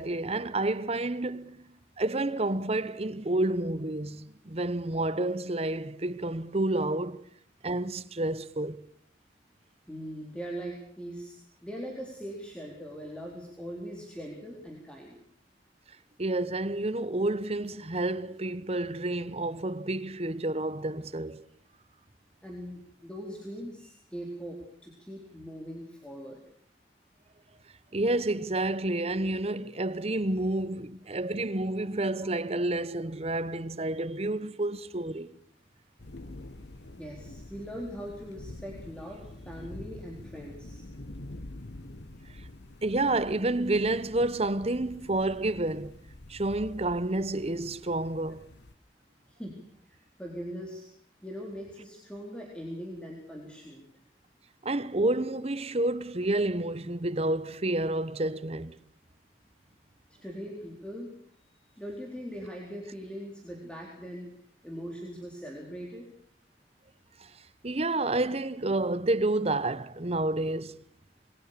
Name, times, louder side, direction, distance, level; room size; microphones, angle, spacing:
voice 1, 0.0-7.2 7.6-8.8 16.2-21.4 27.9-35.3 42.8-45.9 46.3-48.4 54.6-58.8 67.2-67.3 67.6-70.8, right 2 dB, 35° right, 1.1 m, -29 dB
voice 2, 9.9-11.4 11.6-15.2 22.4-26.4 37.0-40.8 49.3-49.5 49.9-50.9 51.2-53.8 60.2-61.1 61.8-64.3 64.6-66.0, equal, 5° left, 4.2 m, -41 dB
sound 1, 36.0-48.7, left 1 dB, 80° left, 1.4 m, -46 dB
27.0 x 22.0 x 6.8 m
head